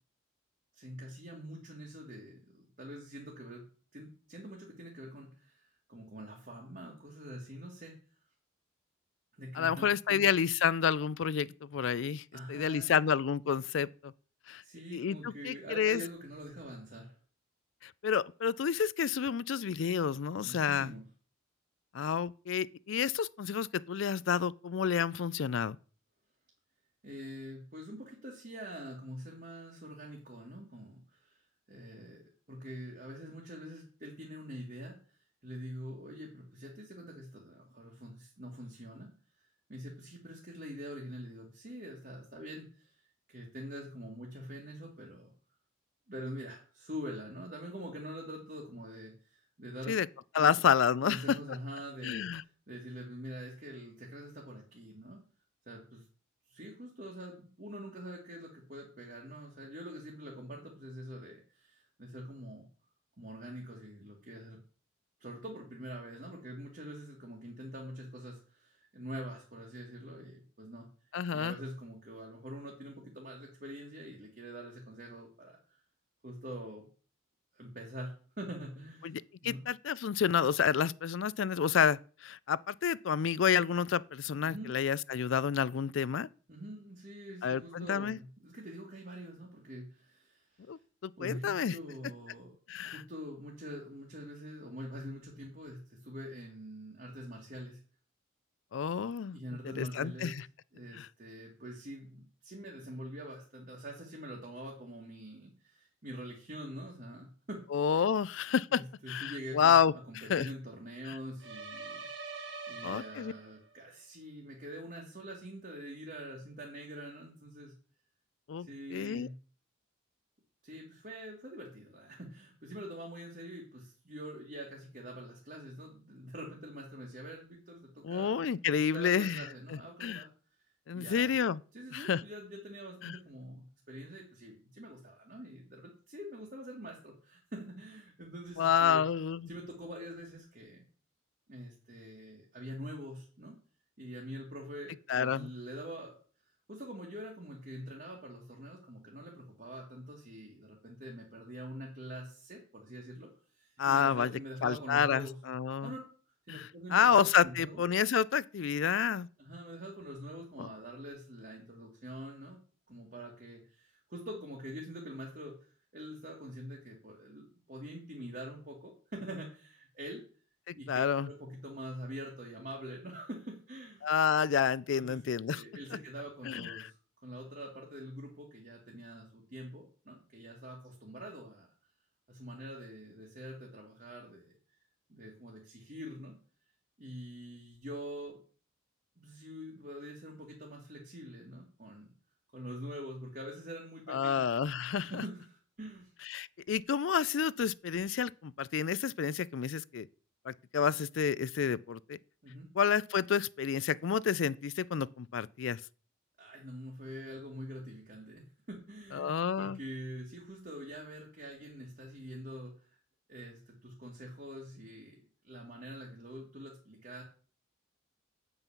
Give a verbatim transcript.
Se encasilla mucho en eso de tal vez siento que ver tien siento mucho que tiene que ver con como con la fama o cosas así, no sé. De que A de lo mejor pronto está quiere idealizando algún proyecto por ahí, está Ajá. idealizando algún concepto. Sí, ¿Y y como tú qué que ha hay crees? algo que no lo deja avanzar. Pero pero tú dices que sube muchos videos, ¿no? O sea Muchísimos. ah, okey. ¿Y estos consejos que tú le has dado, cómo le han funcionado? Eh, pues un poquito así a como ser más orgánico, ¿no? Como, eh, porque a veces, muchas veces él tiene una idea, y le digo: "Oye, pero, pues, ¿ya te diste cuenta que esto a lo mejor func no funciona?". Me dice: "Pues sí, pero es que es la idea original". Le digo: "Pues sí, está está bien que tengas como mucha fe en eso, pero pero mira, súbela", ¿no? También como que no lo trato como de de dar Sí, de cortar las con alas, ¿no? consejos ajá, de de decirle: "Pues mira, es que el secreto está por aquí", ¿no? O sea, pues sí, justo, o sea, uno nunca sabe qué es lo que puede pegar, ¿no? O sea, yo lo que siempre le comparto, pues, es eso de de ser como como orgánico si lo quiere hacer, sobre todo por primera vez, ¿no? Porque muchas veces como que intenta muchas cosas nuevas, por así decirlo, y pues no. Y a Ajá. veces como que a lo mejor uno tiene un poquito más de experiencia y le quiere dar ese consejo para justo empezar. Oye, ¿y qué ¿No? tal te ha funcionado? O sea, las personas te han o sea, aparte de tu amigo, ¿hay alguna otra persona que Ujú. le hayas ayudado en algún tema? Ujú, sí, A sí, ver, justo. cuéntame. Es que te digo que hay varios, ¿no? Porque Uh, tú por cuéntame. ejemplo, justo muchas muchas veces, o muy más bien mucho tiempo, este, estuve en artes marciales. Oh, Y en artes interesante. marciales, este, pues sí sí me desenvolvía bastante, o sea, eso sí me lo tomaba como mi mi religión, ¿no? O sea, Oh, este, sí llegué como a guau. competir en torneos y y, Oh, qué bien. ah, casi me quedé a una sola cinta de ir a cinta negra, ¿no? Entonces, Okey. sí sí, pues fue fue divertido, pues sí me lo tomaba muy en serio y, pues, yo ya casi que daba las clases, ¿no? De repente el maestro me decía: "A ver, Víctor, te toca Oh, te toca dar increíble. una clase", ¿no? "Ah, okey, va". Y ¿En ya serio? sí, sí, sí, pues ya ya tenía bastante como experiencia y, pues sí, sí me gustaba, ¿no? Y de repente sí, me gustaba ser maestro. Entonces, este, Guau. sí me tocó varias veces que, este, había nuevos, ¿no? Y a mí el Sí, profe, pues, claro. le daba justo como yo era como el que entrenaba para los torneos, como que no le preocupaba tanto si de repente me perdía una clase, por así decirlo, y me Ah, deja y vaya me que dejaba con los faltaras. nuevos. No, Oh. no, sino que más bien me Ah, o dejaba con sea, los te nuevos ponía a hacer otra actividad. Ajá, me dejaba con los nuevos como Oh. a darles la introducción, ¿no? Como para que justo como que yo siento que el maestro, él estaba consciente de que po él podía intimidar un poco, él, Sí, y que yo claro. era un poquito más abierto y amable, ¿no? Ah, ya, entiendo, Entonces, entiendo. este, él se quedaba con los con la otra parte del grupo que ya tenía su tiempo, ¿no? Que ya estaba acostumbrado a a su manera de de ser, de trabajar, de de como de exigir, ¿no? Y yo, pues sí, podía ser un poquito más flexible, ¿no? Con con los nuevos, porque a veces eran muy pequeños. Ah. ¿Y y cómo ha sido tu experiencia al compartir? En esta experiencia que me dices que practicabas este este deporte, Ujú. ¿cuál es fue tu experiencia? ¿Cómo te sentiste cuando compartías? Ay, no, no, fue algo muy gratificante. Ah. Porque sí, justo ya ver que alguien está siguiendo, este, tus consejos y la manera en la que luego tú lo explicas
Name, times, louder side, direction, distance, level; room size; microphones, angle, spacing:
voice 1, 0.7-3.7 3.9-5.6 5.9-8.0 9.4-10.2 12.3-12.9 14.6-17.1 20.4-21.0 27.0-31.4 31.7-35.0 35.4-39.1 39.7-42.9 43.3-45.3 46.1-50.0 50.4-50.6 51.0-52.3 52.7-55.2 55.7-56.0 56.5-62.7 63.2-64.6 65.2-70.9 71.3-75.8 76.2-76.9 77.5-79.6 84.4-84.8 86.5-90.7 91.2-92.6 92.8-97.8 99.3-100.4 100.7-107.7 108.0-108.3 108.7-112.0 112.7-117.7 118.6-119.4 120.6-128.3 128.9-130.3 130.9-131.4 131.7-139.1 139.5-140.8 141.5-143.6 144.0-146.2 146.7-153.3 153.6-155.4 155.8-156.0 156.5-157.8 159.4-162.6 162.9-165.6 165.9-170.2 170.7-174.1 174.9-175.2 175.5-177.0 177.2-181.7 182.3-184.5 185.1-186.4 187.0-188.4 189.2-192.1 192.5-194.5 195.1-196.1 202.4-202.7 206.4-212.7 213.3-217.2, equal, 45° right, 2.0 m, -45 dB
voice 2, 9.6-12.2 12.5-14.1 14.5-14.6 14.9-16.0 17.8-20.9 21.9-25.8 49.9-50.1 50.4-51.2 52.0-52.4 71.1-71.6 79.0-86.3 87.4-88.2 90.7-91.7 92.7-93.0 98.7-99.4 99.6-100.3 100.9-101.1 107.7-108.8 109.1-109.9 110.3-110.5 112.8-113.3 118.5-119.3 128.0-129.4 130.0-130.2 130.9-131.6 131.9-132.2 133.0-133.2 138.6-139.5 145.1-145.5 153.8-154.3 154.6-155.9 156.5-159.3 160.6-160.7 170.7-171.3 174.0-175.6 176.4-176.9 194.1-195.2 196.3-200.1 200.5-202.2 202.7-205.8 209.1-209.8, left 7 dB, 75° left, 0.4 m, -29 dB
sound 1, 111.4-113.8, right 4 dB, 65° right, 1.7 m, -44 dB
8.2 x 5.4 x 7.0 m
head